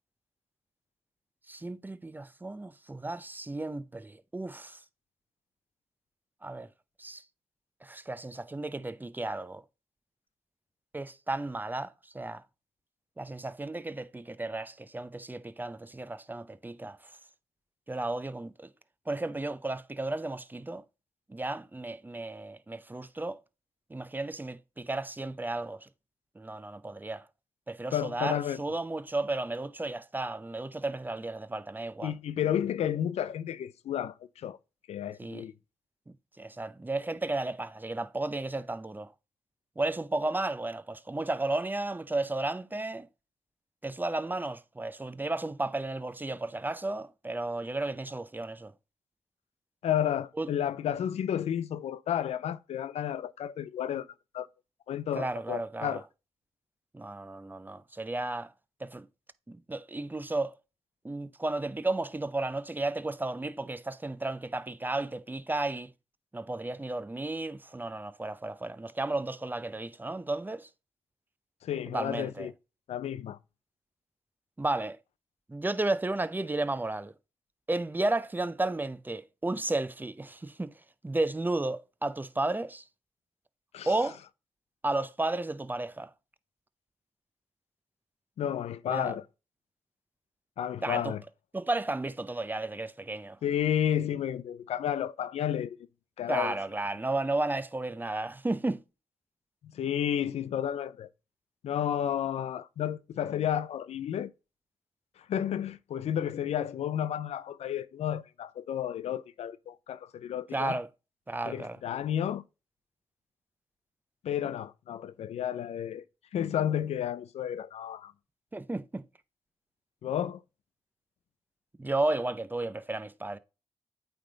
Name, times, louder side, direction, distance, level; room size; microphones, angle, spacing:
voice 1, 1.5-4.8 6.4-6.7 7.0-7.2 7.8-9.6 10.9-12.4 13.2-17.0 17.9-18.7 19.1-20.8 21.3-23.4 23.9-25.9 26.4-27.2 27.7-32.1 35.2-35.5 36.1-39.1 39.8-43.1 43.8-48.7 50.4-50.5 55.1-56.0 56.9-58.5 58.8-59.1 59.5-60.6 61.0-65.9 66.3-70.7 71.9-72.5 74.6-75.0 75.5-77.1 77.7-80.7 81.0-82.8 83.9-84.2 84.8-86.1 88.9-89.2 90.8-91.1 91.5-93.4 96.3-98.8 110.5-110.9 111.3-111.8 118.5-119.0 121.8-123.4, right 2 dB, 20° right, 0.6 m, -33 dB
voice 2, 27.9-28.6 32.0-34.6 34.9-35.5 49.8-54.1 54.3-54.5 54.9-56.0 71.6-72.5 72.9-73.4 83.7-83.9 88.4-89.2 90.6-91.2 93.4-95.8 96.2-96.6 99.6-101.1 101.6-104.3 105.3-110.8 111.5-112.4 114.2-116.0 116.3-118.1 120.0-120.4, left 10 dB, 85° left, 0.5 m, -32 dB
8.7 x 3.5 x 3.9 m
cardioid pair, 65°, 11 cm